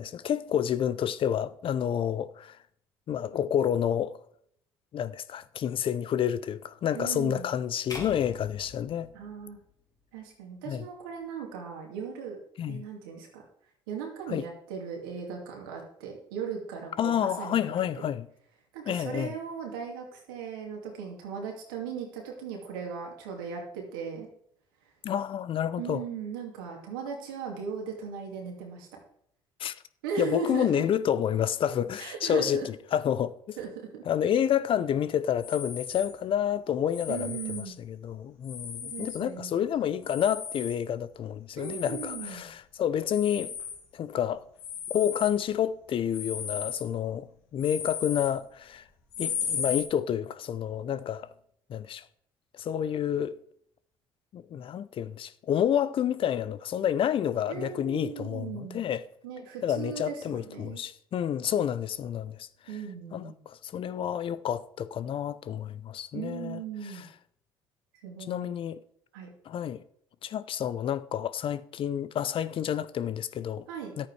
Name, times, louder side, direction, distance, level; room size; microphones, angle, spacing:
voice 1, 0.0-2.6 3.1-4.2 4.9-9.1 10.7-10.8 12.6-12.8 14.3-14.4 17.0-18.3 18.8-19.3 25.0-26.0 29.6-29.7 30.2-33.6 34.1-43.5 43.9-44.4 44.9-48.8 49.2-51.3 51.7-52.0 52.5-53.3 54.3-59.0 59.6-62.5 63.1-66.6 66.9-67.1 68.2-68.8 69.5-69.8 70.2-73.7 74.0-74.1, left 9 dB, 55° left, 0.7 m, -29 dB
voice 2, 6.9-7.5 9.1-9.6 10.1-12.4 12.7-13.4 13.9-17.9 18.7-24.3 25.8-28.9 30.0-30.8 32.0-32.7 33.6-34.0 37.1-37.8 38.8-39.5 41.6-42.5 57.5-58.8 59.2-60.8 62.7-63.4 66.1-67.1 68.0-68.6 69.1-69.3 73.7-73.9, right 6 dB, 90° right, 2.5 m, -37 dB
sound 1, 7.9-10.2, left 4 dB, 35° left, 2.7 m, -44 dB
sound 2, 35.4-36.1 36.9-37.7 38.4-39.2 40.0-40.8 41.6-42.4 43.1-43.8 44.6-45.4 46.1-46.9 47.6-48.4 49.1-49.9, left 7 dB, 80° left, 2.2 m, -36 dB
11.0 x 8.7 x 4.8 m
hypercardioid pair, 60°, 11 cm